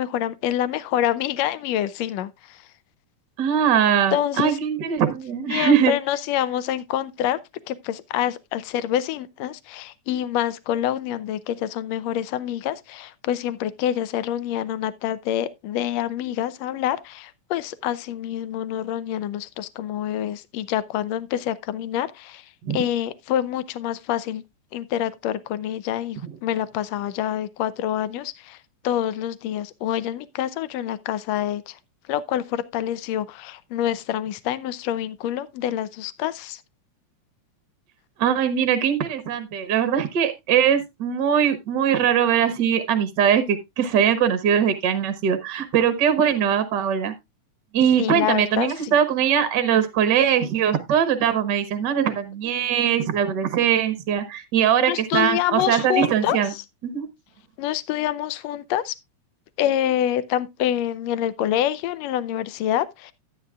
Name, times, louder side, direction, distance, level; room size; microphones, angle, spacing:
voice 1, 0.0-2.6 4.1-4.6 5.5-7.4 7.7-22.4 22.7-24.4 24.7-28.6 28.8-31.8 32.1-36.6 48.0-48.9 54.9-56.6 57.6-59.0 59.6-63.1, left 11 dB, 75° left, 1.7 m, -26 dB
voice 2, 3.4-5.9 22.6-22.8 38.2-47.1 47.7-56.5 56.8-57.1, right 8 dB, 60° right, 1.1 m, -21 dB
12.5 x 9.3 x 2.4 m
omnidirectional pair, 3.4 m